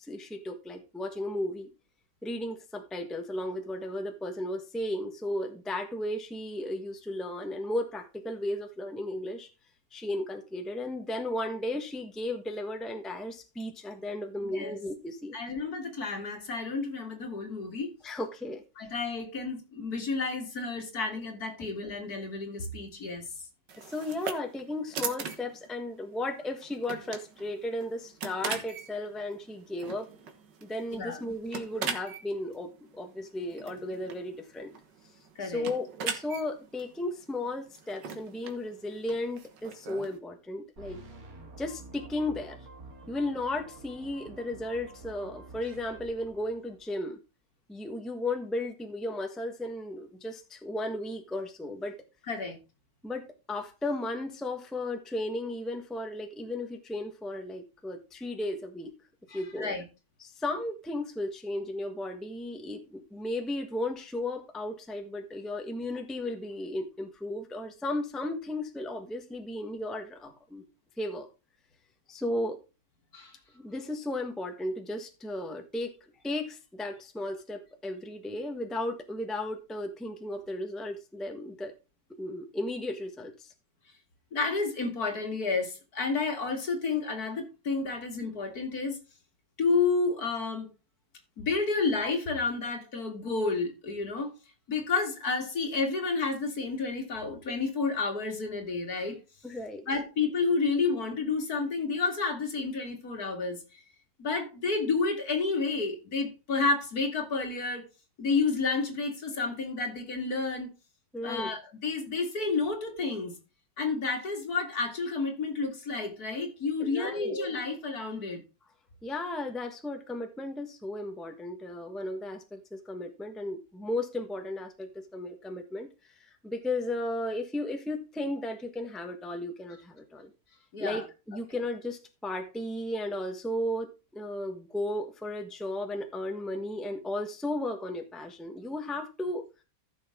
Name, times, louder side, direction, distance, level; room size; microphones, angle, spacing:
voice 1, 0.0-1.7 2.2-9.5 9.9-15.3 18.0-18.6 23.8-30.1 30.6-34.7 35.4-41.0 41.6-42.6 43.1-47.2 47.7-52.0 53.0-58.9 59.3-59.7 60.2-70.6 71.0-71.3 72.1-72.6 73.5-75.9 76.2-81.8 82.2-83.5 99.4-99.8 111.1-111.5 116.9-117.4 119.0-130.3 130.8-139.4, left 1 dB, ahead, 1.1 m, -35 dB
voice 2, 14.4-14.8 15.3-17.9 18.8-23.2 30.9-31.2 35.4-35.7 52.3-52.6 59.3-59.8 73.1-73.3 84.3-89.0 89.6-90.7 91.4-94.3 94.7-99.2 99.9-103.8 104.2-107.9 108.2-110.7 111.2-113.4 113.8-118.4 130.7-131.0, left 4 dB, 60° left, 2.6 m, -30 dB
sound 1, 23.7-40.2, right 6 dB, 85° right, 2.0 m, -41 dB
sound 2, 40.8-46.9, right 2 dB, 60° right, 2.2 m, -49 dB
14.5 x 6.4 x 3.7 m
omnidirectional pair, 1.8 m